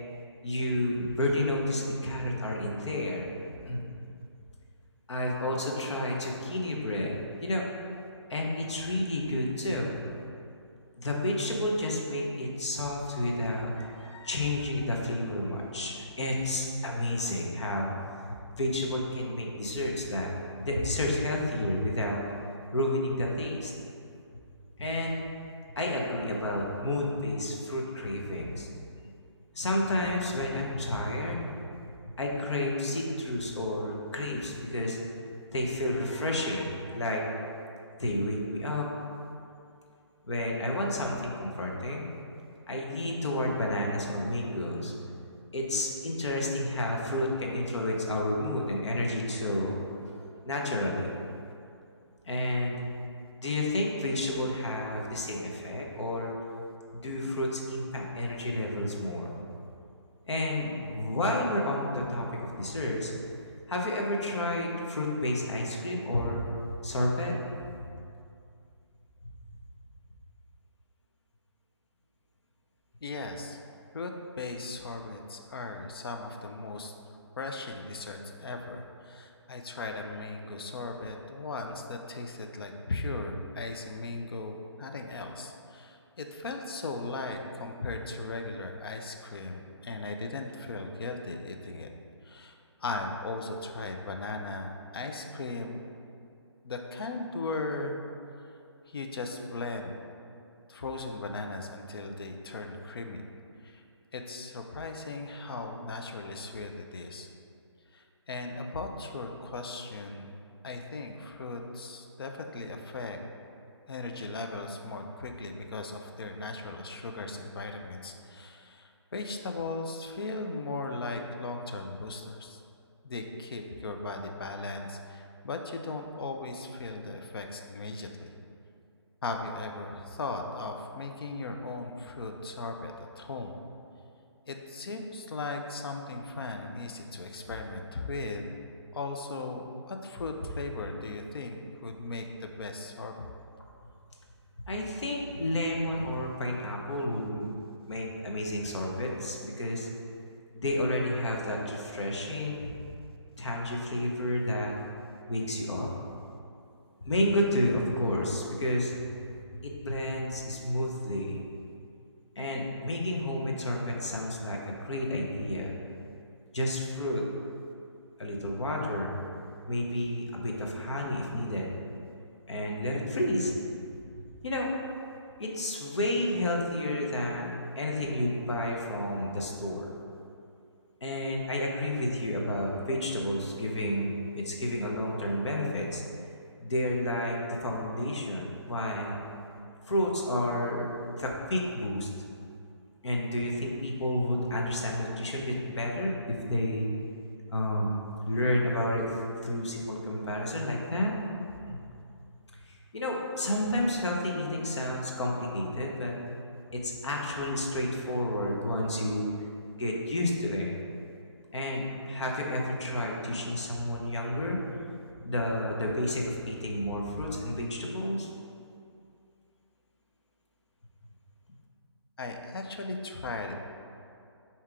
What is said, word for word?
you barely notice the carrot are in there. I've also tried zucchini bread, you know, and it's really good too. The vegetable just make it soft without changing the flavor much. It's amazing how vegetable can make desserts that the desserts healthier without ruining the taste. And I agree about mood-based fruit cravings. Sometimes when I'm tired, I crave citrus or grapes because they feel refreshing, like they wake me up. When I want something comforting, I lean toward bananas or mangoes. It's interesting how fruit can influence our mood and energy so naturally. And do you think vegetables have the same effect, or do fruits impact energy levels more? And while we're on the topic of desserts, have you ever tried fruit-based ice cream or sorbet? Yes, fruit-based sorbets are some of the most refreshing desserts ever. I tried a mango sorbet once that tasted like pure icy mango, nothing else. It felt so light compared to regular ice cream, and I didn't feel guilty eating it. I've also tried banana ice cream, the kind where you just blend frozen bananas until they turn creamy. It's surprising how naturally sweet it is. And about your question, I think fruits definitely affect energy levels more quickly because of their natural sugars and vitamins. Vegetables feel more like long term boosters. They keep your body balanced, but you don't always feel the effects immediately. Have you ever thought of making your own fruit sorbet at home? It seems like something fun and easy to experiment with. Also, what fruit flavor do you think would make the best sorbet? I think lemon or pineapple would make amazing sorbets because they already have that refreshing, tangy flavor that wakes you up. Mango too, of course, because it blends smoothly. And making homemade sorbet sounds like a great idea. Just fruit, a little water, maybe a bit of honey if needed, and let it freeze. You know, it's way healthier than anything you buy from the store. And I agree with you about vegetables giving it's giving a long-term benefits. They're like the foundation, while fruits are the quick boost. And do you think people would understand nutrition bit better if they um, learn about it through simple comparison like that? You know, sometimes healthy eating sounds complicated, but it's actually straightforward once you get used to it. And have you ever tried teaching someone younger the, the basic of eating more fruits and vegetables? I actually tried it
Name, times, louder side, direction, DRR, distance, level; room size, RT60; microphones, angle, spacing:
voice 1, 0.4-3.3 3.6-3.8 5.1-7.7 8.3-10.0 11.0-17.9 18.3-20.3 20.6-22.2 22.7-23.7 24.8-25.2 25.8-28.7 29.6-31.5 32.2-35.0 35.5-37.2 38.0-38.9 40.2-42.1 42.7-44.9 45.5-49.8 50.2-51.1 52.3-52.8 53.4-56.3 56.9-59.4 60.3-63.1 63.7-66.4 66.8-67.3 67.8-67.9 69.2-69.3 144.7-147.5 147.9-149.9 150.5-152.8 153.4-154.7 155.3-155.9 157.0-159.0 159.5-161.4 162.4-165.7 166.5-167.2 168.2-169.2 169.7-171.7 172.5-173.5 174.4-174.7 175.4-179.9 181.0-186.0 186.6-189.2 189.9-190.9 191.1-192.1 193.0-196.9 197.5-198.0 198.3-199.1 199.4-201.1 201.7-201.8 202.7-206.1 206.7-209.3 209.7-210.7 211.5-214.6 215.2-218.3, left 1 dB, 75° left, -1 dB, 0.8 m, -30 dB
voice 2, 73.0-73.6 73.9-76.9 77.4-91.9 92.2-95.8 96.6-98.0 98.4-98.6 98.9-99.9 100.7-103.2 103.6-103.8 104.1-107.3 107.9-110.3 110.6-113.2 113.9-122.6 123.0-128.3 129.2-133.6 134.5-138.4 138.9-143.1 222.2-223.5, left 3 dB, 55° left, 4 dB, 0.4 m, -37 dB
4.5 x 2.8 x 3.5 m, 2.5 s
hypercardioid pair, 170°, 15 cm